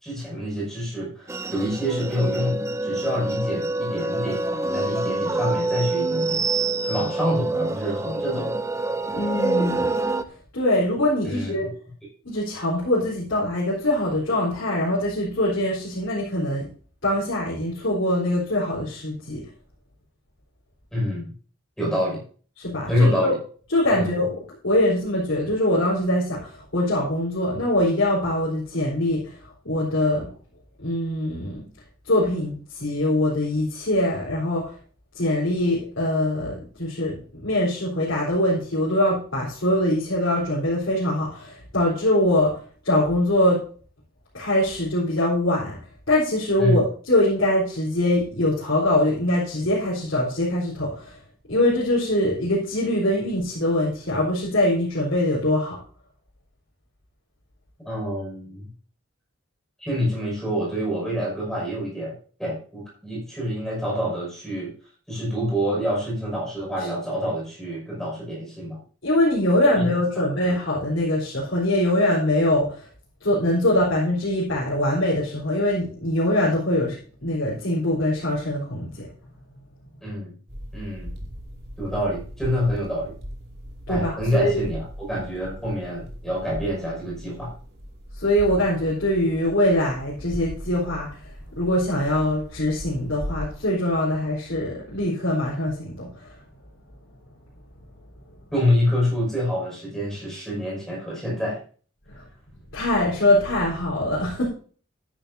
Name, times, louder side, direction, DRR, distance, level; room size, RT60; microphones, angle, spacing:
voice 1, 0.0-6.4 6.8-8.6 11.2-11.7 20.9-21.3 21.8-22.2 22.9-23.4 23.9-24.1 46.6-46.8 57.8-58.7 59.8-62.1 62.4-64.7 65.1-68.8 69.8-69.9 70.2-70.3 80.0-80.3 80.7-81.1 81.8-83.1 83.9-87.5 98.5-101.6, left 1 dB, ahead, -3 dB, 5.8 m, -26 dB
sound 1, 1.3-10.2, right 2 dB, 15° right, 0.5 m, -26 dB
voice 2, 9.1-9.9 10.5-11.7 12.2-16.7 17.0-19.4 22.6-23.3 23.7-24.4 24.6-29.4 29.6-30.3 30.8-31.6 32.0-34.7 35.1-42.6 42.8-43.6 44.3-45.8 46.1-51.2 51.5-55.8 69.0-72.8 73.2-79.1 83.9-84.6 88.2-91.1 91.6-96.3 102.7-104.5, left 1 dB, 75° left, -7 dB, 4.1 m, -23 dB
Inside Freezer, 80.5-93.7, equal, 50° right, 2.4 m, -39 dB
13.0 x 10.5 x 2.7 m, 0.41 s
head